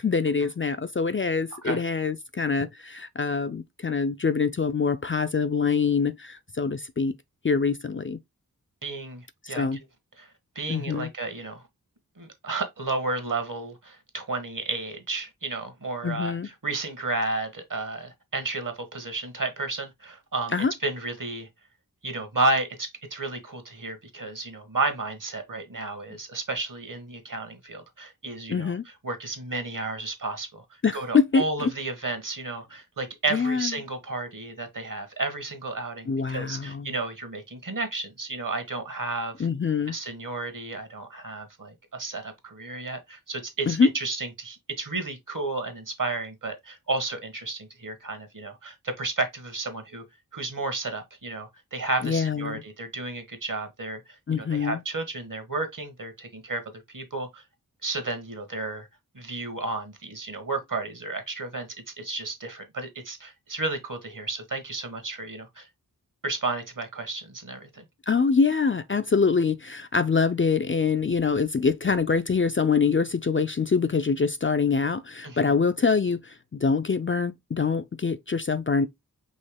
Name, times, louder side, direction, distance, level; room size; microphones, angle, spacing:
voice 1, 0.0-7.1 7.4-8.2 9.4-9.8 10.7-11.1 16.0-16.5 20.5-20.7 28.5-28.8 30.8-31.7 33.3-33.7 36.1-36.9 39.4-40.0 43.7-43.9 52.0-52.6 54.3-54.8 68.1-78.9, left 5 dB, 35° left, 0.4 m, -25 dB
voice 2, 8.8-9.7 10.2-11.6 12.2-21.5 22.0-28.7 29.0-30.6 30.9-39.5 39.9-50.0 50.3-56.6 56.9-57.4 57.8-58.9 59.1-61.7 62.0-65.7 66.2-67.8 75.2-75.4, right 3 dB, 60° right, 1.4 m, -32 dB
5.4 x 2.8 x 3.3 m
wide cardioid pair, 50°, 37 cm